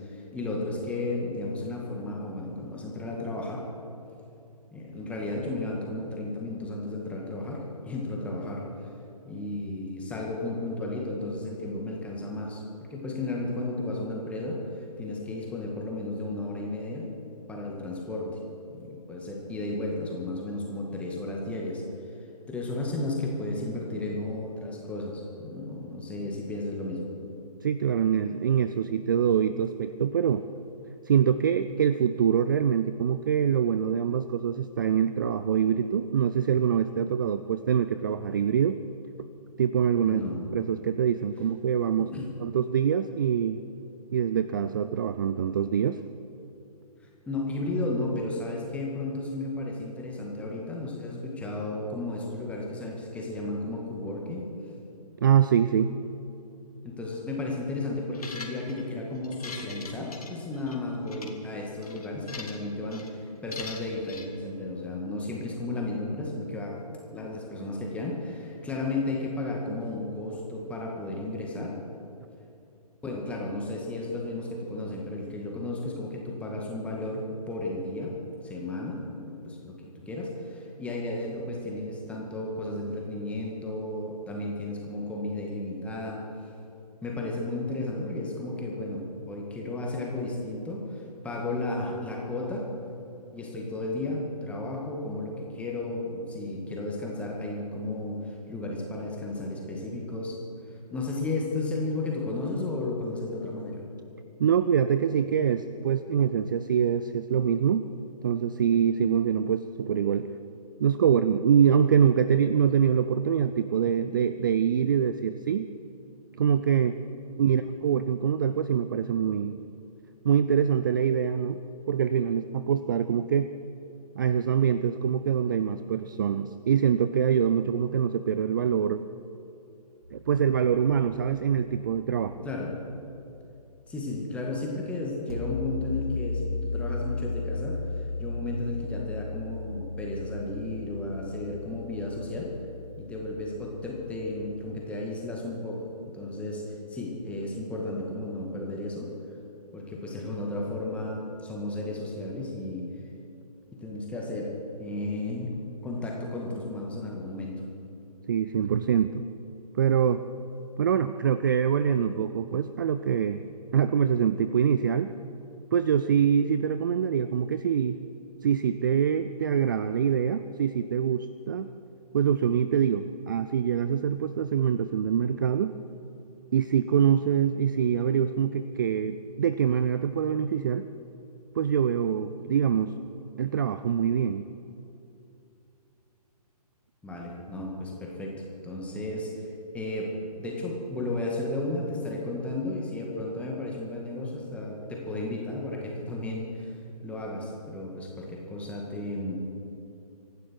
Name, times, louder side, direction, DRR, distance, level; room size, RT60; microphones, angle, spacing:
voice 1, 0.1-3.6 4.7-8.6 9.2-12.6 12.9-14.6 15.0-17.1 17.5-18.3 18.7-21.8 22.5-27.1 40.0-40.4 42.0-42.3 47.3-54.4 56.8-66.8 67.1-71.8 73.0-78.1 78.4-79.8 80.1-86.2 87.0-92.7 93.3-100.4 100.9-103.8 132.4-132.8 133.9-137.8 138.2-142.5 143.0-146.6 146.9-149.1 149.7-152.8 153.8-154.5 154.8-155.5 155.8-157.6 187.0-188.3 188.6-189.3 189.7-190.1 190.4-196.7 197.0-199.4, left 2 dB, 5° left, -2 dB, 2.1 m, -33 dB
voice 2, 27.6-30.5 31.1-38.8 39.6-40.2 40.5-42.1 42.4-43.6 44.1-46.0 55.2-55.9 104.4-107.9 108.2-110.3 110.8-115.7 116.4-117.0 117.4-119.6 120.2-121.6 121.9-123.5 124.2-129.0 130.1-132.4 158.3-159.2 159.7-160.2 160.8-163.4 163.7-165.1 165.7-168.0 168.4-171.7 172.1-175.8 176.5-180.8 181.6-183.0 183.4-184.5, right 8 dB, 30° right, 12 dB, 0.4 m, -24 dB
sound 1, 58.1-58.8 59.2-60.8 61.1-61.3 61.8-62.6 62.9-63.1 63.5-64.3, left 4 dB, 65° left, 2.3 m, -41 dB
sound 2, 130.0-133.3 135.3-144.8, left 3 dB, 65° right, 2.9 m, -36 dB
25.0 x 11.5 x 4.7 m, 2.8 s
figure-of-eight pair, 135°, 20 cm